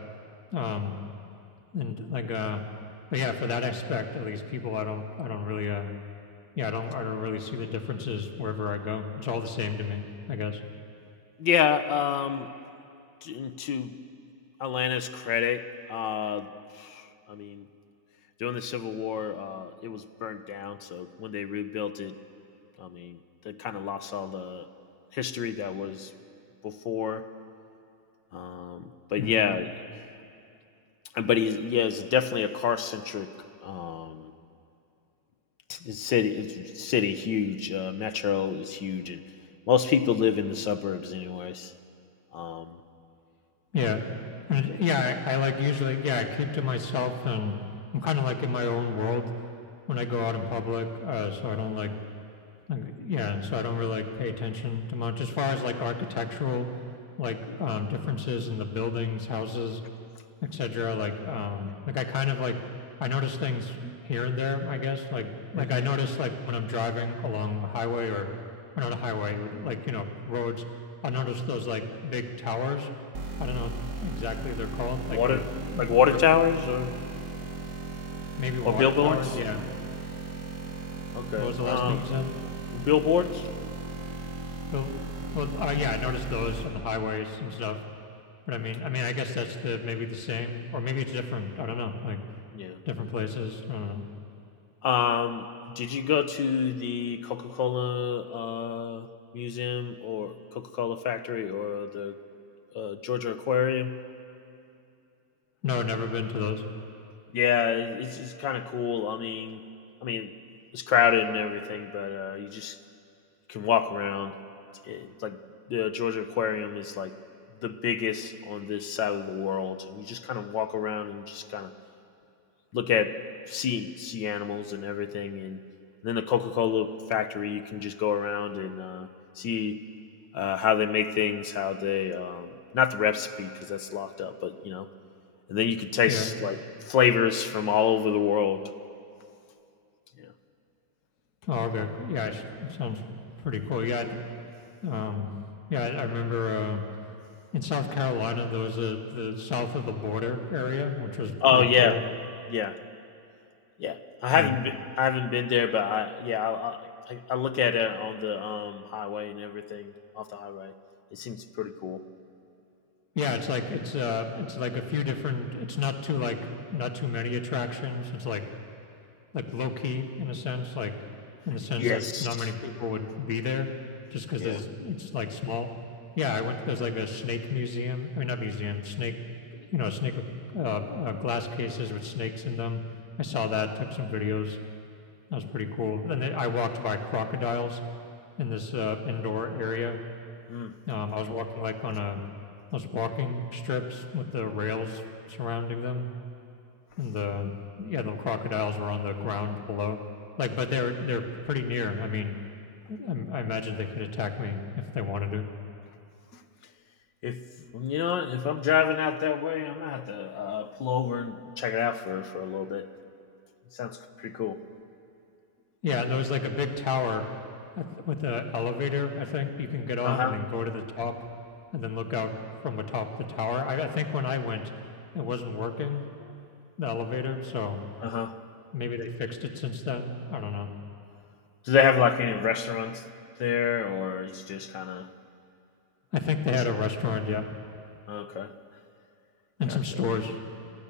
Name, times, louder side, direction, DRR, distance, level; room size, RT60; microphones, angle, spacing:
voice 1, 0.5-1.0 1.7-2.6 3.1-5.9 6.6-10.6 29.2-29.4 43.7-44.0 44.5-47.5 47.9-49.3 49.9-52.0 52.7-56.7 57.2-59.8 60.4-62.6 63.0-68.3 68.8-70.6 71.0-72.9 73.4-73.7 74.0-76.2 78.4-79.6 81.4-82.3 82.8-82.9 84.7-85.0 85.3-87.8 88.5-92.2 92.8-94.0 105.6-106.6 136.1-136.3 141.5-143.0 143.4-144.2 144.8-145.3 145.7-146.8 147.5-152.0 154.3-154.5 163.2-168.4 169.3-171.0 171.5-173.7 174.1-175.7 176.2-179.1 179.5-180.2 180.5-182.8 183.2-184.6 185.3-187.8 188.4-190.0 190.9-192.2 192.7-195.0 195.3-196.1 197.0-200.0 200.4-202.4 202.9-205.4 215.8-217.2 217.8-221.1 221.7-222.3 222.6-224.6 225.1-226.3 226.8-227.8 228.7-230.7 236.1-237.4 239.6-240.4, left 6 dB, 60° left, 7 dB, 2.0 m, -30 dB
voice 2, 11.4-12.5 13.2-13.9 14.6-16.5 16.8-17.0 17.3-17.7 18.4-22.2 22.8-23.2 23.5-24.6 25.1-26.1 26.6-27.3 28.3-29.7 31.1-33.3 33.6-34.3 35.7-39.2 39.7-41.7 42.3-42.8 65.6-65.9 75.1-75.5 75.8-77.0 78.6-79.4 81.2-82.0 82.7-83.5 92.5-92.8 94.8-95.5 95.8-99.1 99.3-102.2 102.8-104.0 107.3-109.6 110.0-110.3 110.7-112.8 113.5-114.4 114.8-115.4 115.7-117.1 117.6-121.7 122.7-123.2 123.5-125.6 126.0-129.1 129.4-129.8 130.3-134.9 135.5-138.7 140.2-140.3 151.4-152.0 152.5-152.8 153.8-156.8 157.1-160.7 161.1-162.0 171.8-172.5 174.4-174.6 190.5-190.8 207.2-207.4 207.7-212.9 213.7-214.6 220.0-220.4 228.0-228.4 231.7-233.0 233.4-235.1 236.5-236.6 238.1-238.5 239.7-239.8, left 8 dB, 90° left, 11 dB, 1.7 m, -28 dB
sound 1, 73.1-86.7, right 3 dB, 75° right, 3.4 m, -36 dB
29.5 x 22.5 x 7.0 m, 2.6 s
omnidirectional pair, 1.9 m